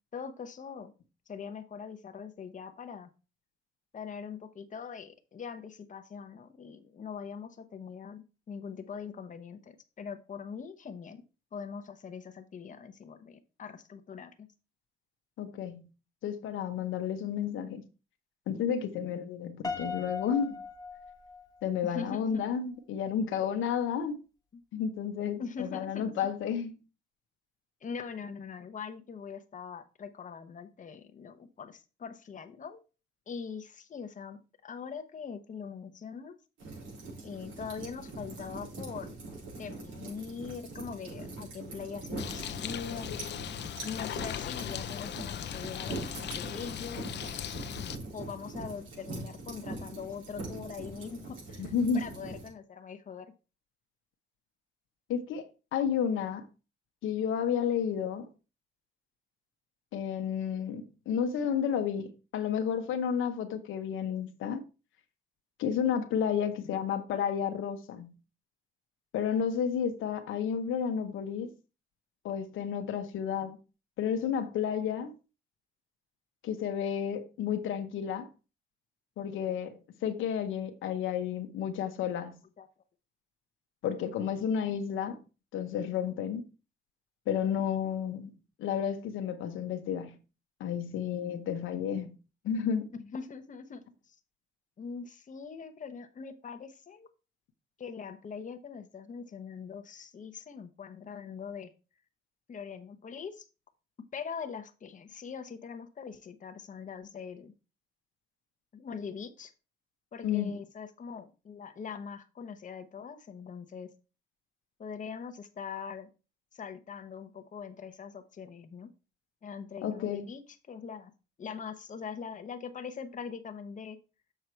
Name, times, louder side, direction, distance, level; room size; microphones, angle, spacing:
voice 1, 0.1-0.9 1.3-3.1 3.9-11.2 11.5-14.5 21.8-22.4 25.4-26.0 27.8-32.8 33.3-36.4 37.2-39.1 39.5-43.1 43.8-46.0 46.3-47.1 48.1-53.3 82.6-82.7 93.0-93.8 94.1-94.2 94.8-97.1 97.8-101.7 102.5-103.5 104.1-107.5 108.7-109.5 110.1-113.9 114.8-116.1 116.5-118.9 119.4-120.4 120.7-121.1 121.4-124.0, left 6 dB, 40° left, 1.0 m, -42 dB
voice 2, 15.4-15.9 16.2-17.8 18.5-20.6 21.6-24.2 24.7-26.7 51.6-52.0 55.1-56.5 57.0-58.3 59.9-64.6 65.6-68.2 69.1-71.5 72.2-73.6 74.0-75.1 76.4-78.3 79.2-82.4 83.8-85.2 85.5-86.4 87.3-88.3 88.6-90.2 90.6-92.2 92.4-92.9 110.2-110.6 119.8-120.3, left 8 dB, 80° left, 0.9 m, -31 dB
Piano, 19.6-21.9, left 4 dB, 20° left, 1.3 m, -39 dB
sound 1, 36.6-52.5, right 2 dB, 80° right, 4.7 m, -42 dB
Bird, 42.2-48.0, left 10 dB, 60° left, 0.7 m, -38 dB
7.0 x 4.7 x 4.5 m
cardioid pair, 90°, 20 cm